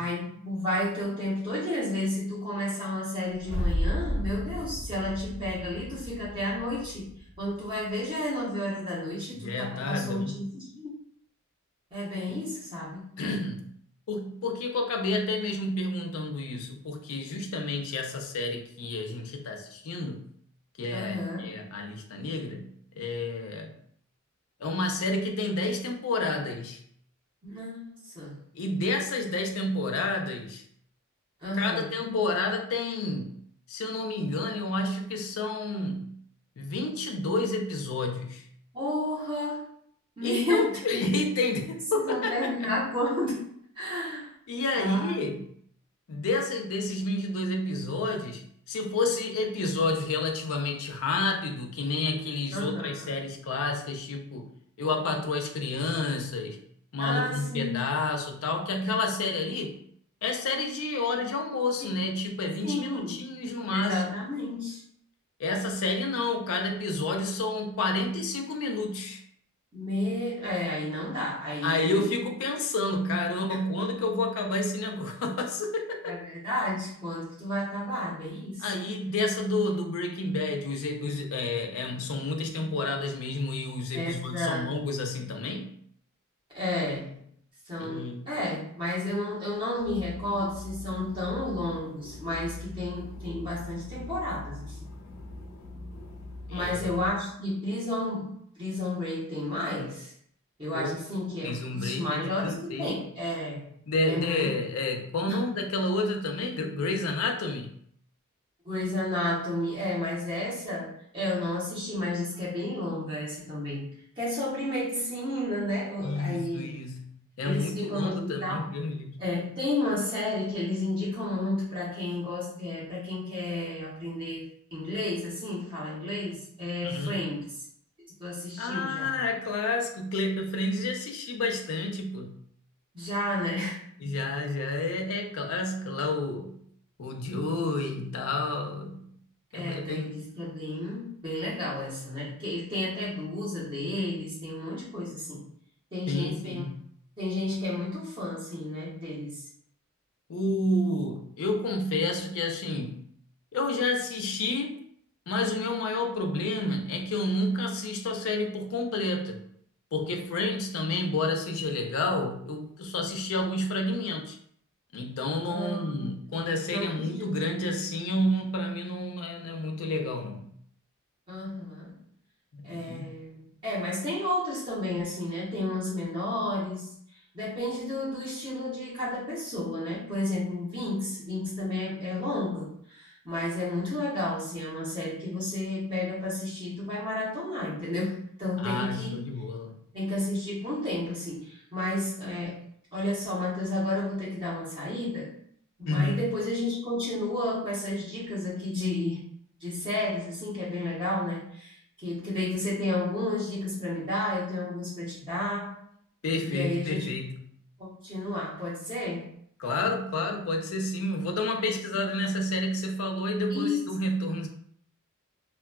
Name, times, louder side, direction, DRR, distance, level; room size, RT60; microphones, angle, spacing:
voice 1, 0.0-10.9 11.9-13.1 20.9-21.5 27.4-28.4 31.4-31.9 38.7-39.7 40.2-41.0 41.9-43.5 43.7-44.3 44.7-45.3 52.5-53.1 57.0-57.8 58.8-59.0 61.8-61.9 62.6-63.3 63.7-64.8 69.7-72.0 73.0-73.2 76.0-78.7 83.9-84.7 86.5-87.2 87.7-94.9 96.5-100.1 100.6-103.7 104.1-104.5 105.3-105.5 108.6-116.8 117.4-118.7 119.2-127.5 128.2-129.1 132.9-133.8 139.5-145.4 145.9-146.8 147.2-149.4 165.5-166.2 166.7-167.4 171.3-172.0 172.6-176.9 177.3-189.2 189.9-192.6 192.9-195.3 195.8-199.3 199.6-205.8 206.4-207.1 207.8-209.3 213.5-213.9, left 1 dB, 25° right, -7 dB, 1.0 m, -32 dB
sound 1, 3.4-7.7, equal, 90° right, 0.9 m, -32 dB
voice 2, 9.4-10.3 13.2-13.6 14.1-20.2 20.8-23.7 24.6-26.8 28.5-30.6 31.5-33.3 33.7-36.1 36.6-38.4 40.2-42.8 44.5-45.5 46.1-48.4 48.7-54.5 54.8-56.6 56.9-59.8 60.2-64.0 65.4-69.2 71.6-76.2 78.6-85.7 87.8-88.4 96.5-96.9 100.7-101.0 101.4-102.9 103.9-107.7 116.0-119.2 126.8-127.3 128.6-132.4 134.0-136.6 137.0-139.1 139.5-140.2 146.1-146.8 150.3-153.0 153.5-154.8 155.3-159.4 159.9-164.4 164.9-170.5 172.5-173.1 188.6-189.8 195.9-196.2 206.2-207.4 209.6-214.5, left 2 dB, 80° left, 3 dB, 0.4 m, -30 dB
sound 2, 89.8-97.1, left 2 dB, 65° left, 0.8 m, -42 dB
2.9 x 2.3 x 2.2 m, 0.63 s
head